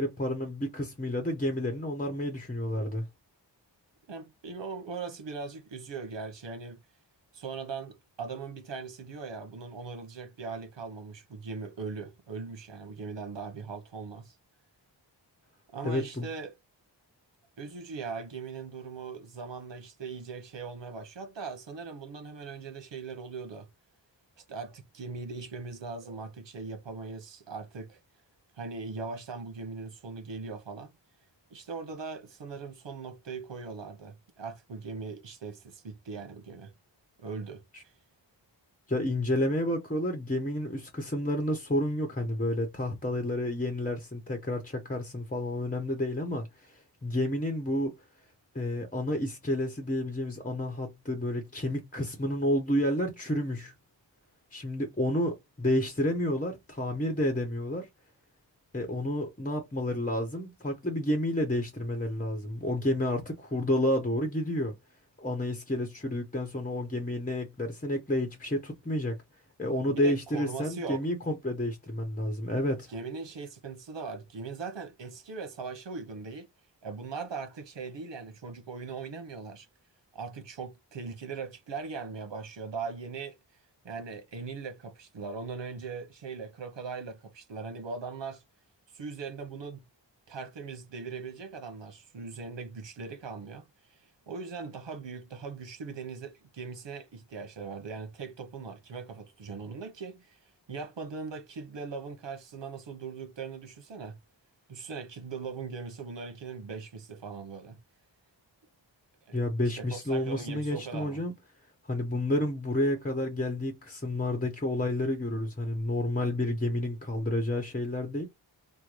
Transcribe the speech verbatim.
paranın bir kısmıyla da gemilerini onarmayı düşünüyorlardı. Yani orası birazcık üzüyor gerçi. Yani sonradan adamın bir tanesi diyor ya, bunun onarılacak bir hali kalmamış. Bu gemi ölü. Ölmüş yani. Bu gemiden daha bir halt olmaz. Ama Evet bu işte üzücü ya. Geminin durumu zamanla işte iyice şey olmaya başlıyor. Hatta sanırım bundan hemen önce de şeyler oluyordu. İşte artık gemiyi değişmemiz lazım. Artık şey yapamayız. Artık hani yavaştan bu geminin sonu geliyor falan. İşte orada da sanırım son noktayı koyuyorlardı. Artık bu gemi işlevsiz, bitti yani bu gemi. Öldü. ya incelemeye bakıyorlar. Geminin üst kısımlarında sorun yok. Hani böyle tahtaları yenilersin, tekrar çakarsın falan, o önemli değil ama geminin bu e, ana iskelesi diyebileceğimiz ana hattı, böyle kemik kısmının olduğu yerler çürümüş. Şimdi onu değiştiremiyorlar, tamir de edemiyorlar. E, onu ne yapmaları lazım? Farklı bir gemiyle değiştirmeleri lazım. O gemi artık hurdalığa doğru gidiyor. Ana iskelesi çürüdükten sonra o gemiye ne eklersen ekle hiçbir şey tutmayacak. E, onu Bir de değiştirirsen koruması yok. gemiyi komple değiştirmen lazım. Evet. Geminin şey sıkıntısı da var. Gemi zaten eski ve savaşa uygun değil. E bunlar da artık şey değil yani, çocuk oyunu oynamıyorlar. Artık çok tehlikeli rakipler gelmeye başlıyor. Daha yeni yani Enil'le kapıştılar. Ondan önce şeyle, Crocodile'la kapıştılar. Hani bu adamlar su üzerinde bunu tertemiz devirebilecek adamlar. Su üzerinde güçleri kalmıyor. O yüzden daha büyük, daha güçlü bir deniz gemisine ihtiyaçları vardı. Yani tek topun var. Kime kafa tutacaksın onunla ki? Yapmadığında Kid'le Love'ın karşısında nasıl durduklarını düşünsene. Düşünsene, Kid'le Love'ın gemisi bunlarınkinin beş misli falan böyle. Ya beş Jack misli O'Sullivan'ın olmasını gemisi o geçtim kadar mı? hocam. Hani bunların buraya kadar geldiği kısımlardaki olayları görürüz. Hani normal bir geminin kaldıracağı şeyler değil.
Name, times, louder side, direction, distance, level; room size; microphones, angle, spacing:
voice 1, 0.0-3.0 15.8-16.3 38.9-47.9 48.5-53.7 54.5-57.9 58.7-64.7 65.2-69.2 69.6-72.9 109.3-111.3 111.8-118.3, left 1 dB, 20° left, 1.0 m, -30 dB
voice 2, 4.1-6.8 7.3-14.3 15.7-16.5 17.6-23.7 24.4-28.0 28.6-30.9 31.5-36.7 37.2-37.9 69.8-71.0 72.9-76.5 76.8-79.7 80.1-83.4 83.8-88.4 88.9-89.8 90.3-94.0 94.3-100.4 100.7-104.2 104.7-107.8 109.3-109.4 109.8-111.2, right 4 dB, 70° right, 1.0 m, -40 dB
3.8 x 2.1 x 3.0 m
cardioid pair, 40°, 45 cm